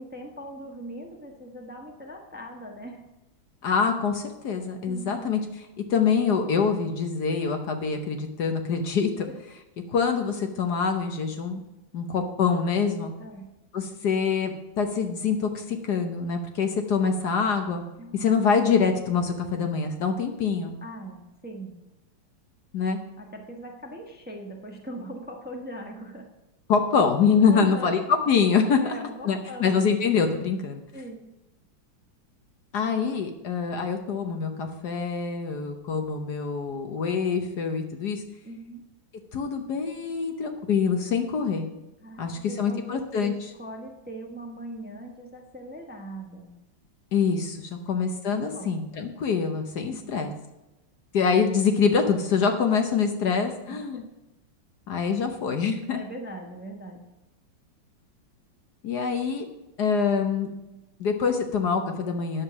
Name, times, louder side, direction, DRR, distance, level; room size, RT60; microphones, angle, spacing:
voice 1, 0.0-3.0 4.8-5.4 9.3-9.4 13.2-13.5 18.0-18.3 20.8-21.7 23.2-26.3 27.5-28.0 28.8-29.9 30.9-31.3 38.4-38.8 42.0-46.5 47.7-48.0 48.3-48.8 49.8-50.3 53.7-54.0 55.9-57.0, right 1 dB, 5° right, 1 dB, 1.0 m, -40 dB
voice 2, 3.6-5.4 5.9-9.3 9.9-11.6 11.9-13.1 13.7-17.8 18.1-20.8 22.7-23.0 26.7-28.0 28.3-29.0 29.2-30.8 32.7-38.2 39.3-41.7 42.2-43.3 47.1-50.3 51.1-54.0 54.9-56.0 58.8-59.4 59.8-60.5 61.0-62.4, left 5 dB, 60° left, 5 dB, 1.4 m, -25 dB
9.8 x 7.3 x 6.0 m, 0.98 s
omnidirectional pair, 2.1 m